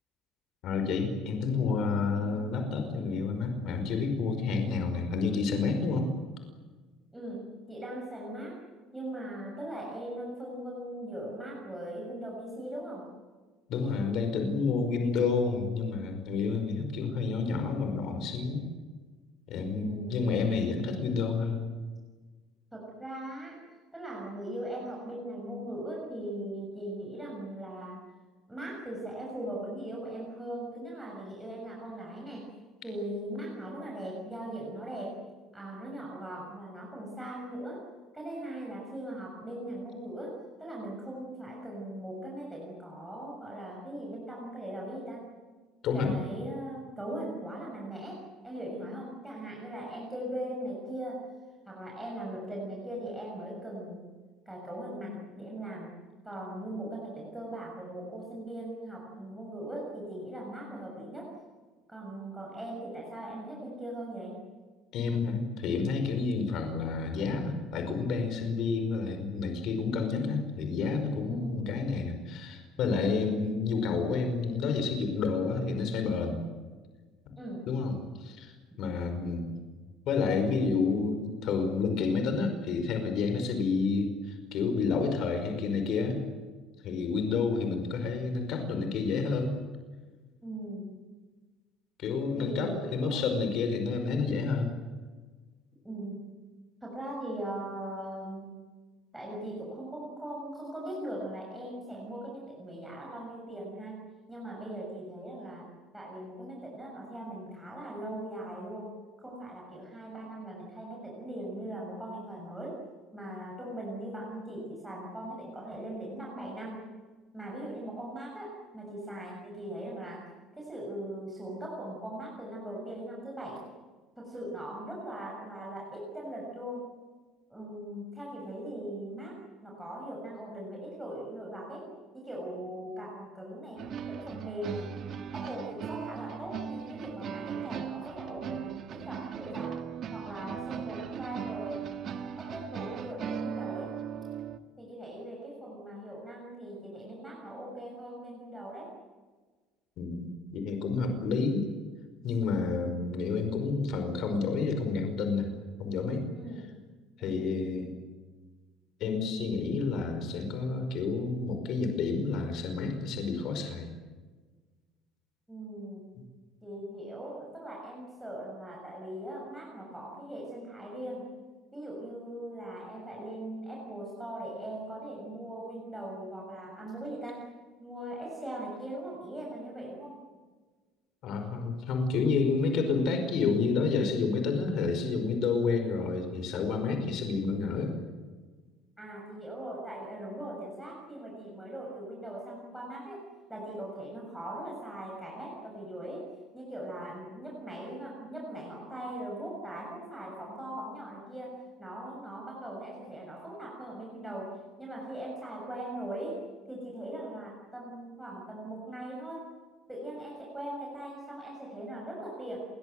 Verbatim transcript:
Ờ, chị em tính mua ờ, laptop cho người yêu em á mà em chưa biết mua cái hãng nào nè, hình như chị xài Mac đúng không? Ừ, chị đang xài Mac nhưng mà tức là em đang phân vân giữa Mac với Windows pê xê đúng không? Đúng rồi, em đang tính mua Windows nhưng mà người yêu em thì thích kiểu hơi nhỏ nhỏ gọn gọn xíu. Em nhưng mà em Ừ. thì vẫn thích Windows hơn. Thật ra á, tức là người yêu em học bên ngành ngôn ngữ á, thì chị nghĩ rằng là Mac thì sẽ phù hợp với người yêu của em hơn. Thứ nhất là vì người yêu em là con gái nè, thì Mac nó rất là đẹp, giao diện nó đẹp, à, nó nhỏ gọn và nó còn sang nữa. Cái thứ hai là khi mà học bên ngành ngôn ngữ á, tức là mình không phải cần một cái máy tính có gọi là cái gì bên trong, cái để là cái gì ta, Cấu hình. cái ờ, cấu hình quá là mạnh mẽ. Em hiểu chị nói không? Chẳng hạn như là em chơi game này kia hoặc là em làm lập trình này kia thì em mới cần cái cấu hình mạnh để em làm. Còn như một cái máy tính cơ bản của một cô sinh viên học ngôn ngữ ấy, thì chị nghĩ là Mac là hợp lý nhất. Còn còn em thì tại sao em thích bên kia hơn vậy? Em hả? Thì em thấy kiểu như phần là giá đó. Tại cũng đang sinh viên với lại này kia cũng cân nhắc á thì giá nó cũng một cái này nè, với lại nhu cầu của em đối với sử dụng đồ á thì nó sẽ bền, Ừ. đúng không? Mà với lại ví dụ thường linh kiện máy tính á thì theo thời gian nó sẽ bị kiểu bị lỗi thời hay kia này kia á. Thì Windows thì mình có thể nâng cấp rồi này kia dễ hơn, Ừ. kiểu nâng cấp Chị thêm option này kia thì nó em thấy nó dễ hơn. ừ. Thật ra thì ờ, tại vì chị cũng không có không không có biết được là em sẽ mua cái máy tính với giá là bao nhiêu tiền ha. Nhưng mà bây giờ chị thấy rằng là tại vì một cái máy tính đó nó theo mình khá là lâu dài luôn, không phải là kiểu hai ba năm là mình thay máy tính liền như là một con điện thoại mới, mà trung bình như bản thân chị chị xài một con máy tính có thể lên đến năm bảy năm. Mà ví dụ như một con Mac á mà chị xài thì chị thấy rằng là cái sự xuống cấp của một con Mac từ năm đầu tiên đến năm thứ bảy thật sự nó rất là là là ít chênh lệch luôn. Ừm, theo chị thấy thì Mac nó có hiệu năng ổn định với ít lỗi lỗi vặt ấy, như kiểu card bằng cứng này, với phần mềm này, nó đều kiểm soát khá là tốt nên cái việc mà máy chạy nó rất là ổn định, ít gặp các lỗi vặt. Hoặc là single driver, update đồ lưu lượng đều không lỗi. Thì chị thấy về cái phần mà hiệu năng thì chị thấy bên Mac nó ok hơn bên Windows đấy. Ừ. Vậy thì cũng hợp lý, nhưng mà liệu em cũng phần không giỏi về công nghệ thông tin nè, không giỏi mấy, Ừ. thì em suy nghĩ là sẽ có kiểu một cái nhược điểm là xe mát nó sẽ bị khó xài. Ừ. Chị hiểu, tức là em sợ rằng là tại vì á, Mac nó có cái hệ sinh thái riêng. Ví dụ như là em phải lên Apple Store để em có thể mua Windows hoặc là à, mua cái gì ta, mua Excel này kia đúng không, ý em là như vậy đúng không? Ờ, không, không, kiểu như mấy cái tương tác ví dụ như đó giờ sử dụng máy tính á, thì sử dụng Windows quen rồi thì sợ qua Mac thì sẽ bị bỡ ngỡ. À chị hiểu rồi, tại à, đúng rồi, chính xác, khi mà chị mới đổi từ Windows sang qua Mac ấy là chị cũng thấy nó khó rất là xài cái Mac ở phía dưới ấy. Như kiểu là nhấp máy nhấp máy ngón tay rồi vuốt cái không phải phóng to phóng nhỏ này kia, nó nó ban đầu thì em sẽ thấy là nó phức tạp hơn ở bên Windows. Nhưng mà khi em xài quen rồi ấy, thì chị thấy rằng là tầm khoảng tầm một ngày thôi tự nhiên em sẽ quen cái tay, xong em sẽ thấy là rất là tiện.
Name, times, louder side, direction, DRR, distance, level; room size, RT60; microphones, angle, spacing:
voice 1, 0.6-6.1 13.7-18.7 19.5-21.7 45.8-46.2 64.9-76.4 77.7-78.5 78.8-79.6 80.1-86.2 86.8-89.5 92.0-94.7 150.0-150.2 150.5-151.7 152.2-155.5 155.8-156.3 157.2-157.9 159.0-163.9 181.2-188.0, left 4 dB, 45° left, 6 dB, 5.2 m, -29 dB
voice 2, 7.1-8.6 8.9-13.0 19.7-20.4 22.7-23.6 23.9-28.0 28.5-32.4 32.8-35.1 35.5-37.8 38.1-40.3 40.6-45.2 45.9-51.2 51.6-54.0 54.4-55.9 56.2-61.3 61.9-64.3 71.2-71.6 77.4-77.6 90.4-91.0 92.4-93.2 95.8-96.2 96.8-98.5 99.1-104.0 104.3-105.7 105.9-108.9 109.2-112.8 113.1-116.8 117.3-120.2 120.5-123.6 124.2-126.8 127.5-129.3 129.6-131.9 132.1-134.9 135.3-139.7 140.1-141.9 142.4-143.9 144.8-148.9 156.4-156.7 157.2-157.5 165.5-166.0 166.6-171.2 171.7-177.4 177.8-180.2 189.0-193.2 193.5-196.2 196.5-204.5 204.8-206.4 206.7-209.4 209.9-212.6, right 1 dB, 5° right, -3 dB, 6.7 m, -40 dB
sound 1, 133.8-144.6, right 7 dB, 35° right, 1.6 m, -38 dB
29.5 x 23.0 x 8.0 m, 1.4 s
cardioid pair, 180°, 0 cm